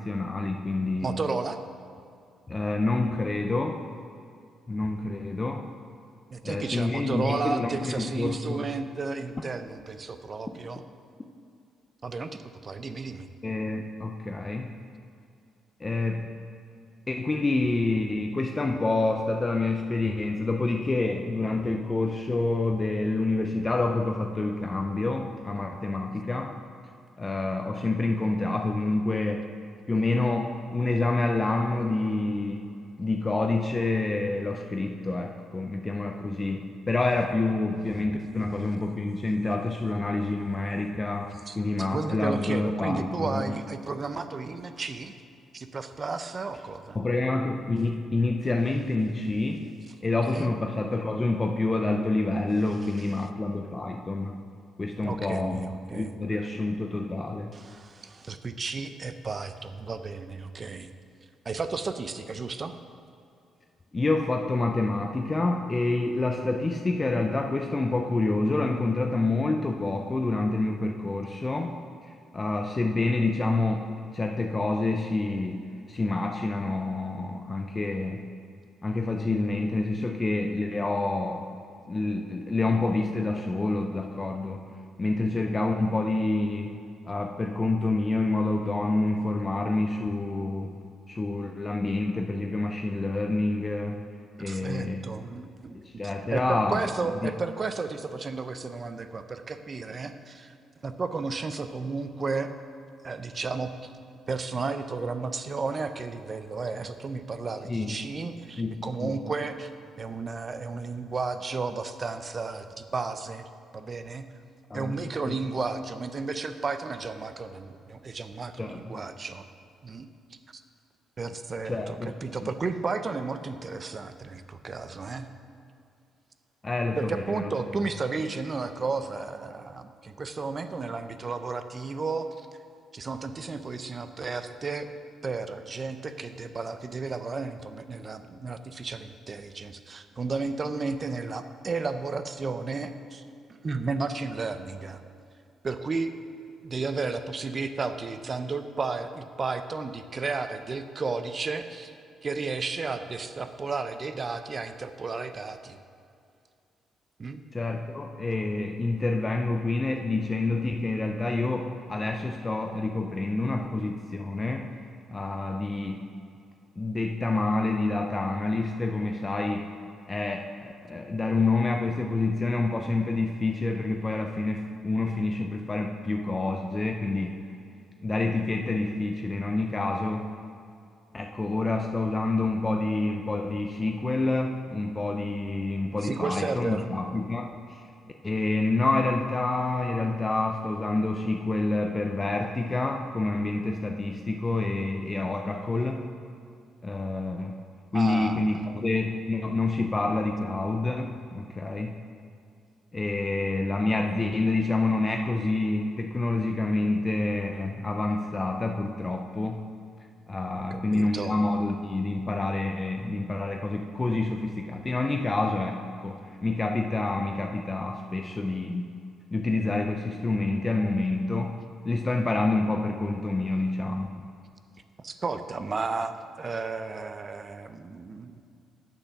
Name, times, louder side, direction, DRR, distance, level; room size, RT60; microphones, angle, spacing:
voice 1, 0.0-1.2 2.5-3.8 4.7-5.6 6.4-8.7 13.4-14.7 15.8-16.3 17.1-26.5 27.2-29.5 29.9-32.7 33.0-43.5 46.9-49.6 50.0-54.4 54.8-57.5 63.9-71.7 72.0-73.9 74.1-78.3 78.8-81.5 81.9-84.7 85.0-86.7 87.0-90.7 91.1-94.0 94.4-95.1 95.7-96.9 97.2-97.3 107.6-108.0 108.6-109.2 114.7-114.9 115.3-115.4 118.6-119.0 121.6-122.1 126.6-127.5 127.8-127.9 157.5-164.7 165.1-166.1 166.8-169.7 170.1-177.4 178.0-180.3 181.1-187.9 188.2-196.1 196.8-197.6 197.9-202.0 202.9-209.6 210.3-219.0 219.3-221.6 221.8-224.3, left 2 dB, 25° left, 3 dB, 0.5 m, -28 dB
voice 2, 1.0-1.6 6.3-10.8 12.0-13.3 41.5-41.6 41.9-45.1 45.5-47.0 50.3-50.5 53.2-53.3 55.0-56.1 57.5-60.9 61.4-62.7 94.4-100.5 100.8-102.5 103.0-103.9 104.3-109.7 110.0-113.5 113.7-114.3 114.7-119.4 119.8-120.1 120.5-120.6 121.2-125.3 127.0-132.5 132.9-134.9 135.2-143.2 143.6-145.0 145.6-146.1 146.6-151.9 152.2-155.8 157.2-157.4 186.0-186.9 197.9-198.5 210.6-211.3 225.0-228.4, right 4 dB, 35° right, 9 dB, 0.6 m, -33 dB
8.3 x 6.7 x 5.9 m, 2.4 s
cardioid pair, 90°, 0 cm